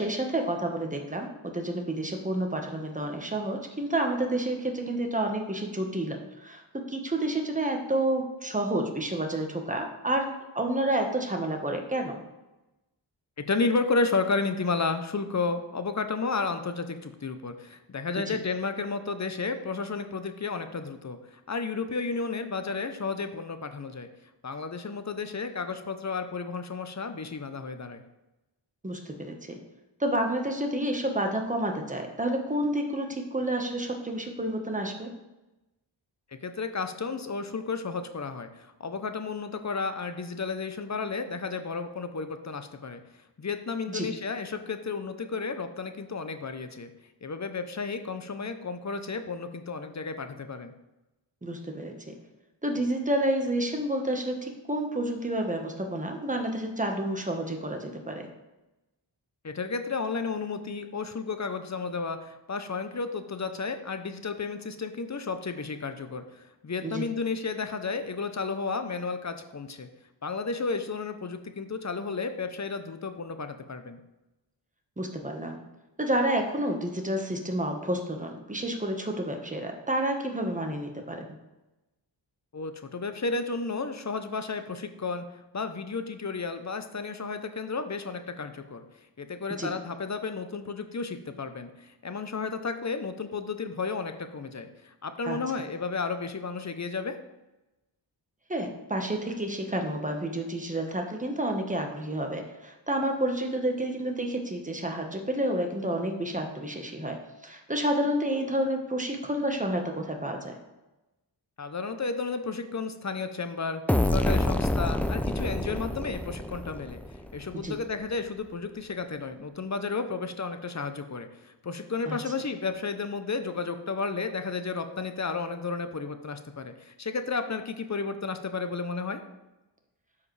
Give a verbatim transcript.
এর সাথে কথা বলে দেখলাম ওদের জন্য বিদেশে পণ্য পাঠানো কিন্তু অনেক সহজ, কিন্তু আমাদের দেশের ক্ষেত্রে কিন্তু এটা অনেক বেশি জটিল। তো কিছু দেশের জন্য এত সহজ বিশ্ববাজারে ঢোকা, আর অন্যরা এত ঝামেলা করে কেন? এটা নির্ভর করে সরকারি নীতিমালা, শুল্ক, অবকাঠামো আর আন্তর্জাতিক চুক্তির উপর। দেখা যায় জি। যে ডেনমার্কের মতো দেশে প্রশাসনিক প্রতিক্রিয়া অনেকটা দ্রুত, আর ইউরোপীয় ইউনিয়নের বাজারে সহজে পণ্য পাঠানো যায়। বাংলাদেশের মতো দেশে কাগজপত্র আর পরিবহন সমস্যা বেশি বাধা হয়ে দাঁড়ায়। বুঝতে পেরেছি। তো বাংলাদেশ যদি এসব বাধা কমাতে চায় তাহলে কোন দিকগুলো ঠিক করলে আসলে সবচেয়ে বেশি পরিবর্তন আসবে? এক্ষেত্রে কাস্টমস ও শুল্ক সহজ করা হয়, অবকাঠামো উন্নত করা আর ডিজিটালাইজেশন বাড়ালে দেখা যায় বড় কোনো পরিবর্তন আসতে পারে। ভিয়েতনাম, জি। ইন্দোনেশিয়া এসব ক্ষেত্রে উন্নতি করে রপ্তানি কিন্তু অনেক বাড়িয়েছে। এভাবে ব্যবসায়ী কম সময়ে কম খরচে পণ্য কিন্তু অনেক জায়গায় পাঠাতে পারেন। বুঝতে পেরেছি। তো ডিজিটালাইজেশন বলতে আসলে ঠিক কোন প্রযুক্তি বা ব্যবস্থাপনা বাংলাদেশে চালু সহজে করা যেতে পারে? এটার ক্ষেত্রে অনলাইনে অনুমতি ও শুল্ক কাগজ জমা দেওয়া বা স্বয়ংক্রিয় তথ্য যাচাই আর ডিজিটাল পেমেন্ট সিস্টেম কিন্তু সবচেয়ে বেশি কার্যকর। ভিয়েতনাম, জি। ইন্দোনেশিয়ায় দেখা যায় এগুলো চালু হওয়া ম্যানুয়াল কাজ কমছে। বাংলাদেশেও এই ধরনের প্রযুক্তি কিন্তু চালু হলে ব্যবসায়ীরা দ্রুত পণ্য পাঠাতে পারবেন। বুঝতে পারলাম। তো যারা এখনো ডিজিটাল সিস্টেমে অভ্যস্ত নন, বিশেষ করে ছোট ব্যবসায়ীরা, তারা কিভাবে মানিয়ে নিতে পারেন? ও ছোট ব্যবসায়ীদের জন্য সহজ ভাষায় প্রশিক্ষণ বা ভিডিও টিউটোরিয়াল বা স্থানীয় সহায়তা কেন্দ্র বেশ অনেকটা কার্যকর। এতে করে জি। তারা ধাপে ধাপে নতুন প্রযুক্তিও শিখতে পারবেন। এমন সহায়তা থাকলে নতুন পদ্ধতির ভয়ও অনেকটা কমে যায়। আপনার মনে আচ্ছা। হয় এভাবে আরও বেশি মানুষ এগিয়ে যাবে? হ্যাঁ, পাশে থেকে শেখানো বা ভিডিও টিউটোরিয়াল থাকলে কিন্তু অনেকে আগ্রহী হবে। তো আমার পরিচিতদেরকে কিন্তু দেখেছি যে সাহায্য পেলে ওরা কিন্তু অনেক বেশি আত্মবিশ্বাসী হয়। তো সাধারণত এই ধরনের প্রশিক্ষণ বা সহায়তা কোথায় পাওয়া যায়? সাধারণত এই ধরনের প্রশিক্ষণ স্থানীয় চেম্বার, সরকারি সংস্থা আর কিছু এনজিওর মাধ্যমে এই প্রশিক্ষণটা মেলে। এসব জি। উদ্যোগে দেখা যায় শুধু প্রযুক্তি শেখাতে নয়, নতুন বাজারেও প্রবেশটা অনেকটা সাহায্য করে। প্রশিক্ষণের আচ্ছা। পাশাপাশি ব্যবসায়ীদের মধ্যে যোগাযোগটা বাড়লে দেখা যায় যে রপ্তানিতে আরও অনেক ধরনের পরিবর্তন আসতে পারে। সেক্ষেত্রে আপনার কি কি পরিবর্তন আসতে পারে বলে মনে হয়?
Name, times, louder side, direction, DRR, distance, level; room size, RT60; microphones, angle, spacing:
voice 1, 0.0-12.2 18.3-18.4 28.8-29.6 30.0-35.1 43.9-44.1 51.4-52.1 52.6-58.3 66.8-67.1 75.0-75.6 76.0-81.3 89.6-89.7 95.3-95.4 98.5-110.6 117.5-117.7 122.0-122.2, right 1 dB, 15° right, 3 dB, 1.2 m, -30 dB
voice 2, 13.4-21.2 21.5-24.1 24.4-28.0 36.4-43.0 43.4-46.9 47.2-50.7 59.4-69.9 70.2-74.0 82.5-85.2 85.5-88.9 89.2-97.2 111.6-117.0 117.3-129.2, left 4 dB, 40° left, 9 dB, 0.7 m, -32 dB
sound 1, 113.9-117.5, left 1 dB, 5° left, 0.4 m, -27 dB
12.0 x 4.8 x 3.3 m, 1.0 s
wide cardioid pair, 75°, 45 cm